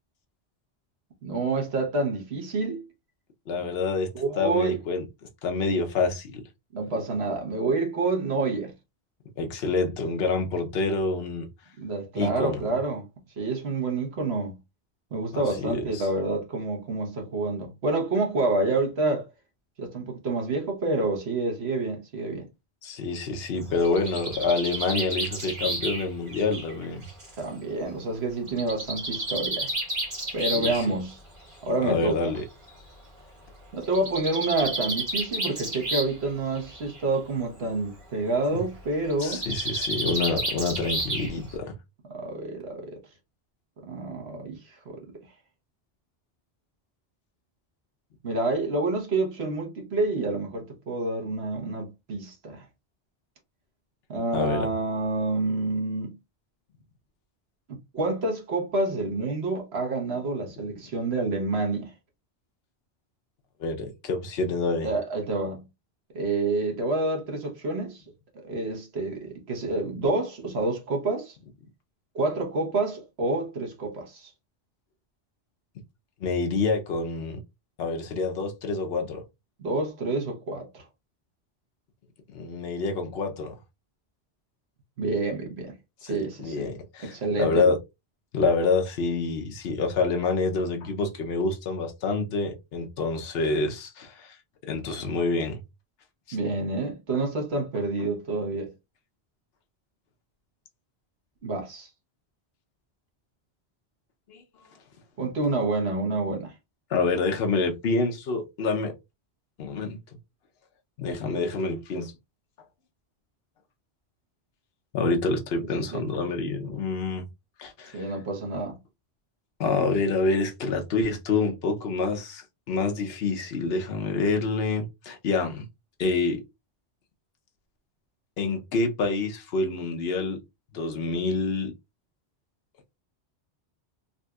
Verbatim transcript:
No está tan difícil. La verdad, esta está medio, Voy, cuen- está medio fácil. no pasa nada. Me voy a ir con Neuer. Excelente, un gran portero, un Da- Claro, ícono. claro. Sí, es un buen icono. Me gusta Así bastante, la es. verdad, cómo, cómo está jugando. Bueno, cómo jugaba. Ya ahorita ya está un poquito más viejo, pero sigue, sigue bien, sigue bien. Sí, sí, sí, pero bueno, a Alemania le hizo ser campeón del mundial también. También, o sea, es que sí tiene bastante historia. Pero Sí, sí. veamos, ahora A me ver, toca. dale. No te voy a poner una tan difícil porque sé que ahorita no has estado como tan pegado, pero Sí, sí, sí, una, una tranquilita. a ver, a ver. Ah, híjole. Mira, hay- lo bueno es que hay opción múltiple y a lo mejor te puedo dar una, una pista. A ver, Am, ¿cuántas copas del mundo ha ganado la selección de Alemania? a ver, ¿qué opciones hay? Eh, ahí te va. Eh, te voy a dar tres opciones. Este, que se- dos, o sea, dos copas, cuatro copas o tres copas. Me iría con, a ver, sería dos, tres o cuatro. Dos, tres o cuatro. Me iría con cuatro. Bien, bien, bien. Sí, Sí, sí, sí. bien. La Excelente. verdad, la verdad sí, sí. O sea, Alemania es de los equipos que me gustan bastante. Entonces, entonces muy bien. Bien, ¿eh? Tú no estás tan perdido todavía. Vas. Ponte una buena, una buena. A ver, déjame le pienso. Dame un momento. Déjame, déjame le pienso. Ahorita le estoy Sí, sí. pensando, dame bien. Mm, Sí, no pasa nada. a ver, a ver, es que la tuya estuvo un poco más, más difícil. Déjame verle. Ya. eh, ¿En qué país fue el Mundial dos mil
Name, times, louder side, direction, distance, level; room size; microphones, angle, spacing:
voice 1, 1.2-2.8 4.1-4.8 6.7-8.7 11.8-13.0 13.4-14.6 15.1-19.3 19.8-22.5 27.4-29.7 30.3-31.2 31.6-32.1 33.7-39.4 42.1-42.9 43.9-44.6 44.8-45.0 48.2-52.7 54.1-56.1 57.9-61.9 64.8-65.6 66.1-68.0 68.4-71.4 72.1-74.3 79.6-80.8 85.0-85.7 86.0-86.7 87.0-87.6 96.3-98.7 101.4-101.9 105.2-106.5 115.7-116.1 117.9-118.8, right 2 dB, 70° right, 1.4 m, -28 dB
voice 2, 3.5-4.1 4.4-5.0 5.4-6.4 9.4-11.5 12.2-12.6 15.3-16.1 22.8-27.0 30.4-30.9 31.8-32.4 38.5-38.6 39.2-41.7 54.3-54.7 63.6-64.9 76.2-77.4 77.8-79.2 82.3-83.5 86.0-87.8 88.3-94.3 94.6-95.6 96.3-96.4 104.3-104.8 106.9-108.9 109.6-110.0 111.0-112.1 114.9-117.2 117.6-118.1 119.6-125.6 126.0-126.4 128.4-130.4 130.7-131.7, left 3 dB, 65° left, 1.0 m, -27 dB
Bird, 23.6-27.4 28.5-30.8 31.9-32.0 32.4-32.5 32.7-32.8 33.8-36.2 36.5-37.0 39.1-41.5, right 2 dB, 50° right, 1.7 m, -31 dB
3.9 x 2.6 x 2.3 m
omnidirectional pair, 1.1 m